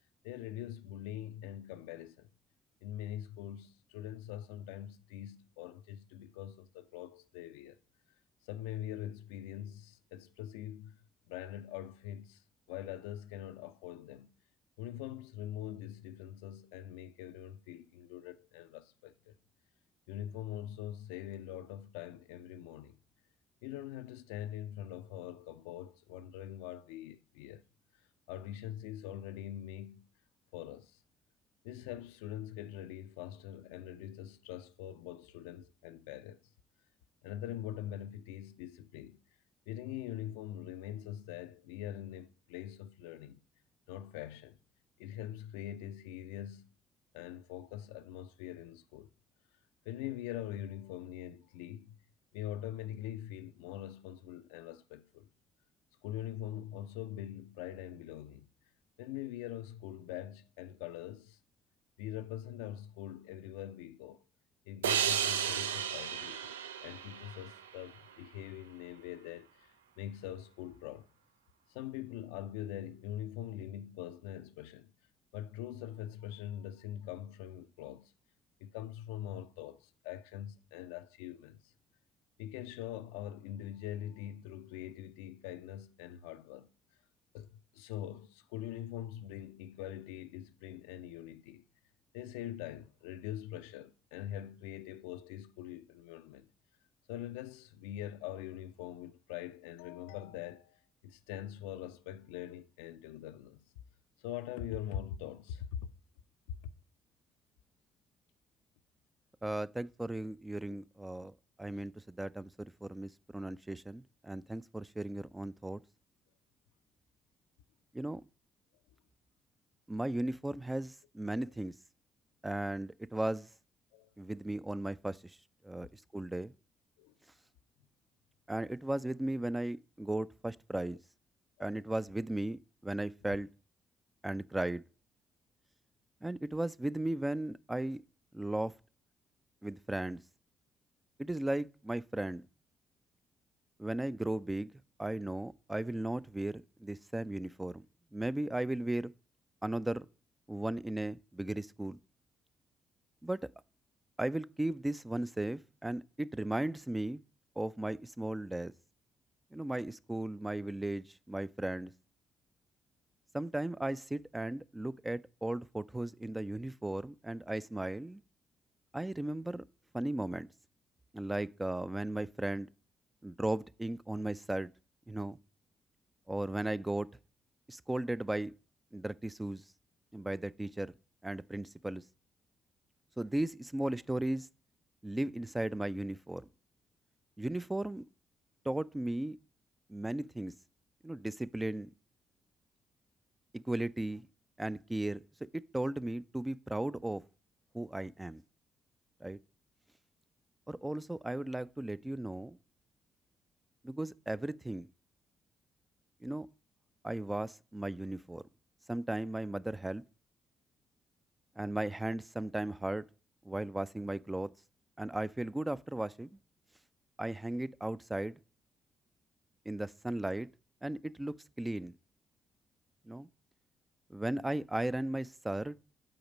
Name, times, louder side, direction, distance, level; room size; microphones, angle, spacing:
voice 1, 0.2-2.3 2.8-7.8 8.4-12.4 12.7-14.3 14.8-19.3 20.1-23.0 23.6-27.6 28.3-30.1 30.5-31.0 31.6-36.4 37.2-39.2 39.7-43.4 43.9-44.6 45.0-46.7 47.1-49.1 49.9-52.0 52.3-55.3 56.0-58.5 59.0-61.4 62.0-64.2 64.7-66.6 66.8-71.1 71.7-74.9 75.3-78.1 78.6-81.7 82.4-86.7 87.3-91.6 92.1-96.5 97.1-103.6 104.2-105.9 106.6-106.7 111.7-111.8 121.3-121.4 123.9-124.1 125.8-125.9 127.0-127.1, left 11 dB, 75° left, 0.4 m, -43 dB
sound 1, 64.8-68.1, right 8 dB, 85° right, 0.3 m, -33 dB
voice 2, 109.4-111.3 111.6-115.8 117.9-118.2 119.9-121.7 122.4-123.5 124.2-125.2 125.6-126.5 128.5-131.0 131.6-133.5 134.2-134.8 136.2-138.0 138.3-138.7 139.6-140.2 141.2-142.4 143.8-144.7 145.0-147.8 148.1-149.1 149.6-150.1 150.5-152.0 153.2-153.4 154.2-157.2 157.6-158.7 159.5-161.9 163.3-168.2 168.9-169.6 169.9-170.5 171.1-172.7 173.2-174.7 175.1-175.4 176.3-177.1 177.7-178.5 178.9-179.6 180.1-180.9 181.2-182.0 183.2-184.5 185.0-186.5 187.4-188.0 188.7-189.4 189.9-190.5 191.0-191.9 193.5-194.3 194.6-195.2 195.7-197.2 197.7-198.4 199.2-199.4 200.7-202.6 203.8-204.9 206.2-206.5 207.0-208.4 208.9-210.0 211.6-213.0 213.4-214.5 215.0-216.3 217.2-218.4 219.7-220.5 220.8-221.9 223.1-223.3 224.1-225.7, right 1 dB, 15° right, 0.4 m, -36 dB
7.7 x 4.3 x 5.1 m
figure-of-eight pair, 45°, 0 cm